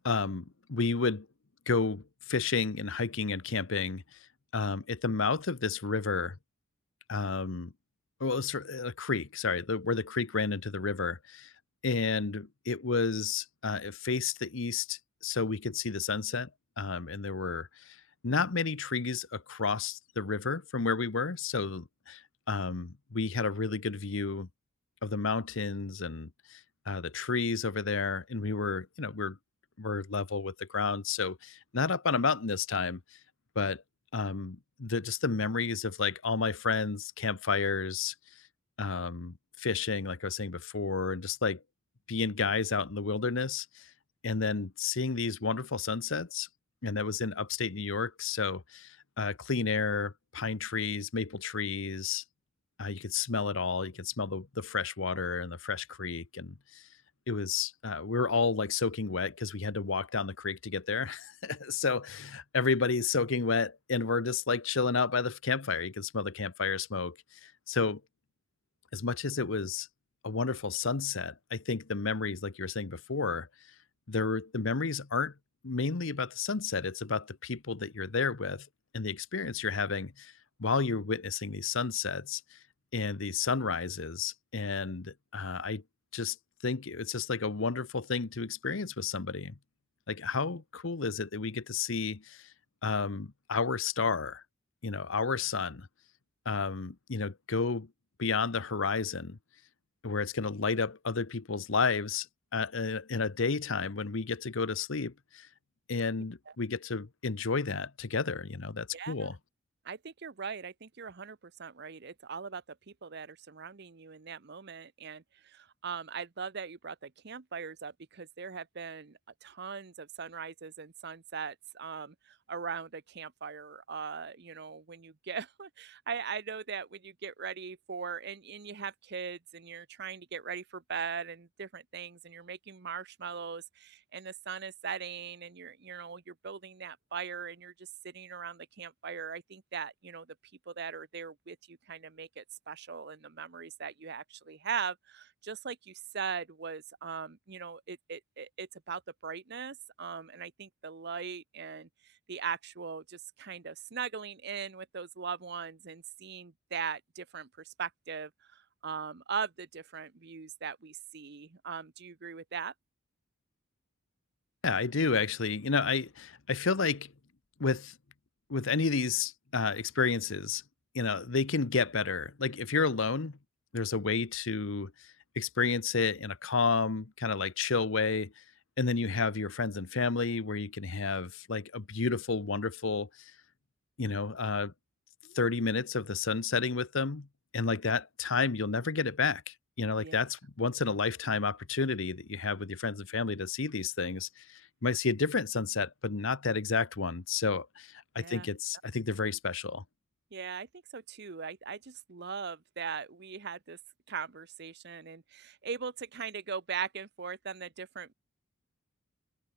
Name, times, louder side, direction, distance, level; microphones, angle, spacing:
voice 1, 0.0-1.3 1.7-4.0 4.5-6.4 7.1-7.7 8.2-11.5 11.8-16.5 16.8-18.0 18.2-24.5 25.0-26.6 26.9-29.4 29.8-33.0 33.5-33.8 34.1-38.1 38.8-41.6 42.1-43.9 44.2-46.5 46.8-52.2 52.8-56.8 57.3-67.2 67.4-68.0 68.9-69.9 70.2-73.5 74.1-75.3 75.6-78.7 78.9-80.3 80.6-82.4 82.9-85.8 86.1-86.4 86.6-89.6 90.1-92.5 92.8-94.4 94.8-95.9 96.5-97.9 98.2-99.4 100.0-102.3 102.5-105.5 105.9-109.4 164.6-167.1 167.6-167.9 168.5-170.6 170.9-173.4 173.7-174.9 175.4-178.4 178.8-183.3 184.0-184.7 185.3-187.3 187.5-199.8, left 4 dB, 65° left, 0.9 m, -31 dB
voice 2, 108.9-109.3 109.8-112.6 113.0-140.3 140.7-151.9 152.3-162.7 190.0-190.1 198.2-198.5 200.3-200.7 200.9-203.8 204.1-208.1, right 6 dB, 50° right, 0.7 m, -40 dB
head